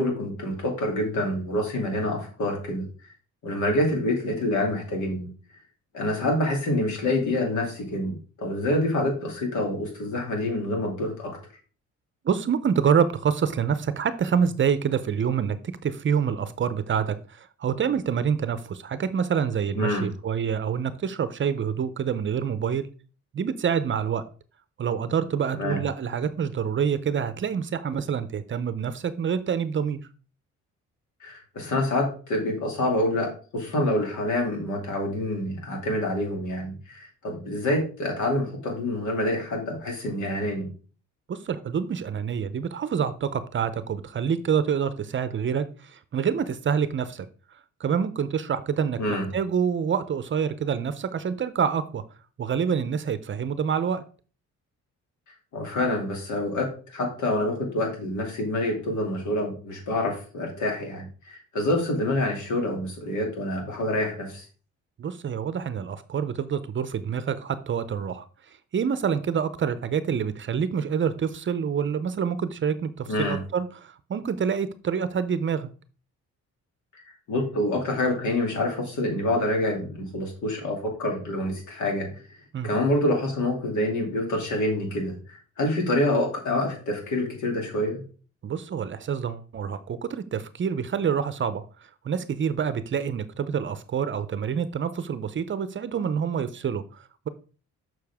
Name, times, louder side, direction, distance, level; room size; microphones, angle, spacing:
voice 1, 0.0-2.9 3.4-5.3 5.9-11.4 19.8-20.1 25.5-25.8 31.2-40.7 49.0-49.3 55.5-56.7 56.9-64.5 73.1-73.4 77.3-82.1 82.6-88.0, left 1 dB, 75° left, 2.7 m, -27 dB
voice 2, 12.2-22.9 23.3-24.2 24.8-30.0 41.3-47.2 47.8-52.0 52.4-54.0 65.0-68.3 68.7-75.7 82.5-82.7 88.4-91.6 92.0-97.3, right 7 dB, 40° right, 0.6 m, -27 dB
6.7 x 6.1 x 3.5 m
cardioid pair, 90°, 30 cm